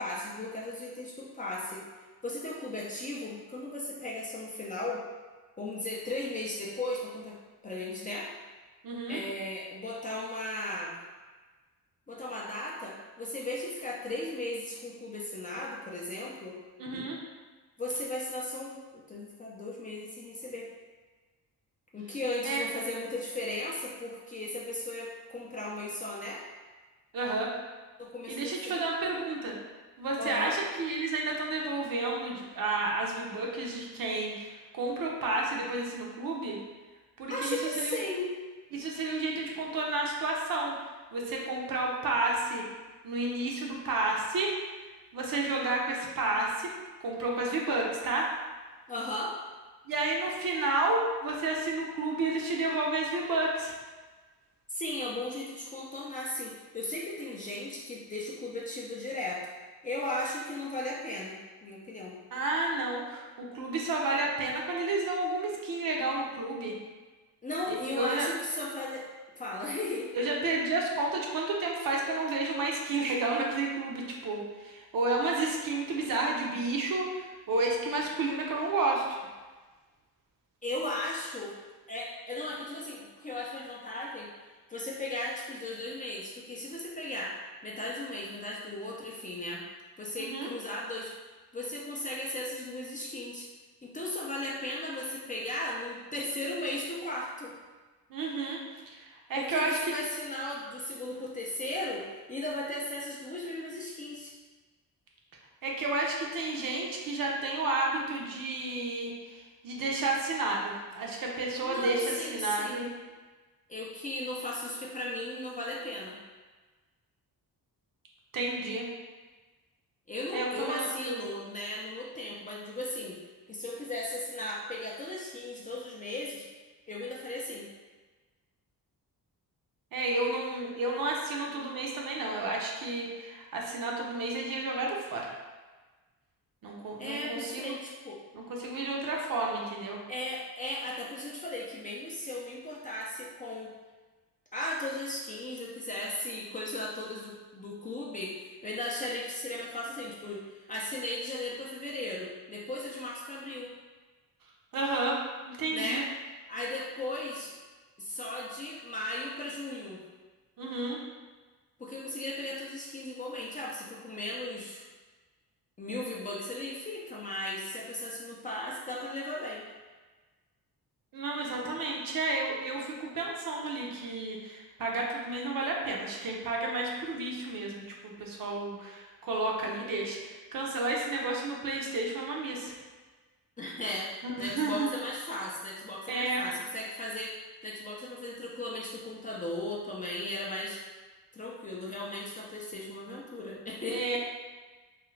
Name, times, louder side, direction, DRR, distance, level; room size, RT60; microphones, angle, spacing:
voice 1, 0.0-1.8 2.2-5.1 5.6-7.4 7.6-8.3 9.1-11.0 12.1-16.6 17.8-20.7 21.9-26.4 28.0-28.9 30.2-30.6 37.3-38.3 48.9-49.4 54.7-59.5 59.8-62.2 67.4-69.1 69.4-70.1 80.6-81.5 81.9-84.3 84.7-87.3 87.6-89.6 90.0-91.1 91.5-93.5 93.8-97.5 99.4-104.3 111.6-112.9 113.7-116.2 120.1-123.2 123.5-126.5 126.9-127.7 137.0-138.2 140.1-143.7 144.5-153.7 155.7-156.1 156.5-157.5 158.0-160.0 161.8-164.8 165.8-169.7 183.6-184.1 184.4-187.4 187.6-190.8 191.3-194.2, left 1 dB, 20° left, -4 dB, 0.4 m, -36 dB
voice 2, 8.8-9.2 16.8-17.2 22.4-22.6 27.1-27.6 28.3-29.5 30.0-36.6 37.2-38.0 38.7-40.7 41.1-42.6 43.0-44.5 45.1-46.7 47.0-48.3 49.9-53.7 62.3-66.7 67.7-68.3 70.1-79.2 90.2-90.5 98.1-98.6 98.9-99.8 105.6-112.9 118.3-118.9 120.3-121.2 129.9-135.3 136.6-137.7 138.3-140.0 154.7-155.2 155.5-156.0 160.6-161.0 171.1-182.7 184.2-184.9 186.1-186.5 193.9-194.2, right 2 dB, 60° right, -1 dB, 0.6 m, -31 dB
2.8 x 2.4 x 3.1 m, 1.3 s
cardioid pair, 120°, 38 cm